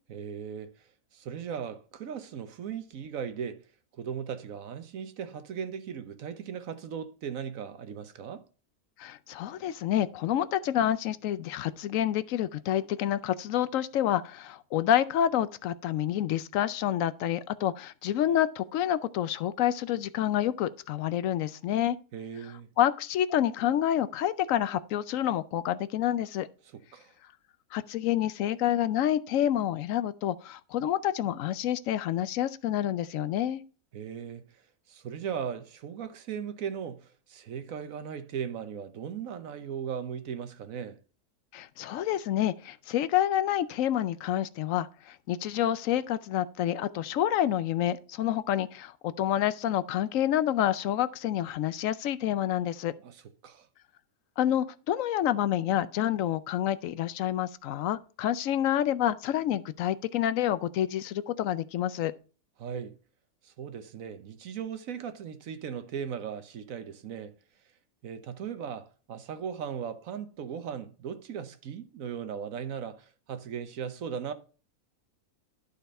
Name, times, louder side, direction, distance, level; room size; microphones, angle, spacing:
voice 1, 0.1-0.7 1.1-3.6 4.0-8.4 22.1-22.7 26.7-27.1 33.9-34.6 34.9-41.0 53.0-53.7 62.6-62.9 63.4-67.3 68.0-74.3, right 7 dB, 65° right, 1.2 m, -38 dB
voice 2, 9.0-22.0 22.8-26.5 27.7-33.6 41.5-52.9 54.4-62.1, left 11 dB, 70° left, 0.9 m, -28 dB
11.5 x 4.1 x 5.4 m
omnidirectional pair, 1.6 m